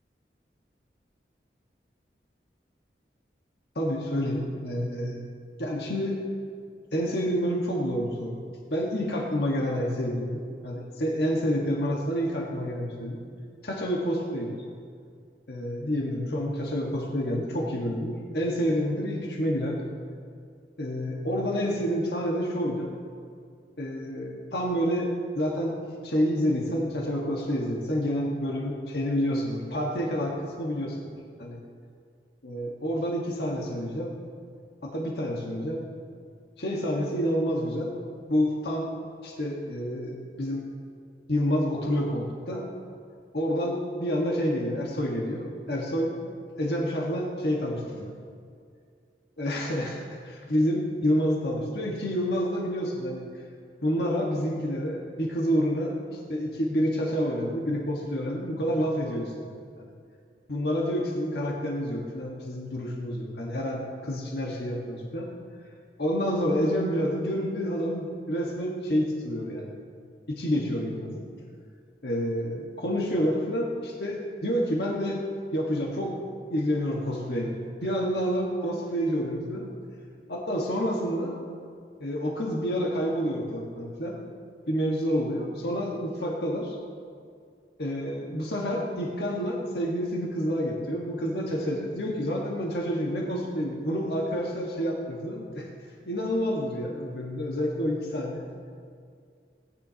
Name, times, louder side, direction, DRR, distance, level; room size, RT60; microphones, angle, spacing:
voice 1, 3.7-5.2 5.6-6.2 6.9-8.4 8.7-13.2 13.6-14.6 15.5-19.8 20.8-22.9 23.8-25.7 26.0-31.0 31.4-31.6 32.4-34.1 34.8-35.8 36.6-38.0 38.3-38.9 39.2-40.7 41.3-42.7 43.3-46.1 46.6-48.1 49.4-53.3 53.8-56.0 56.3-59.9 60.5-65.3 66.0-69.7 70.3-71.2 72.0-75.2 75.5-76.2 76.5-79.7 80.3-81.3 82.0-84.2 84.7-86.8 87.8-95.7 96.0-98.4, equal, 70° left, -2 dB, 1.5 m, -28 dB
19.0 x 10.5 x 2.9 m, 2.2 s
head